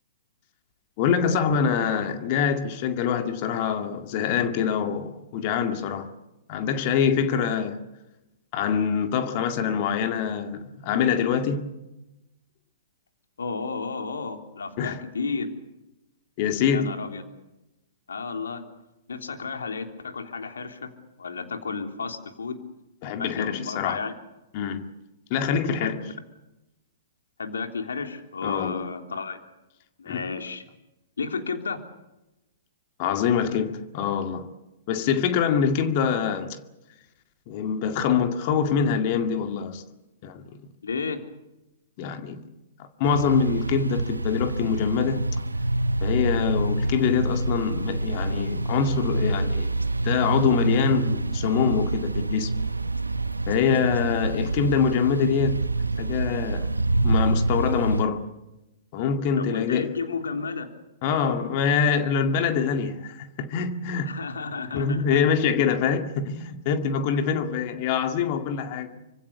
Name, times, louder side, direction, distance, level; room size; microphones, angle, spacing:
voice 1, 1.0-6.1 6.5-7.8 8.5-11.7 14.8-15.0 16.4-16.9 23.0-24.0 24.5-24.9 25.3-26.0 28.4-28.9 30.1-30.3 33.0-34.5 34.9-36.6 37.5-39.8 40.2-40.7 42.0-42.4 42.8-45.3 46.0-49.8 50.0-52.5 53.5-55.6 56.0-56.7 57.0-58.3 58.9-59.9 61.0-64.2 64.7-68.9, left 7 dB, 40° left, 2.1 m, -25 dB
voice 2, 13.4-15.5 16.7-17.2 18.1-18.6 19.1-20.9 21.2-22.6 23.2-24.1 25.8-26.1 27.4-29.4 30.0-30.6 31.2-31.8 40.8-41.2 59.4-60.7 64.0-65.2, left 4 dB, 75° left, 3.4 m, -32 dB
sound 1, 43.0-58.0, right 2 dB, 90° right, 1.1 m, -26 dB
25.5 x 25.0 x 7.0 m
figure-of-eight pair, 115°, 0 cm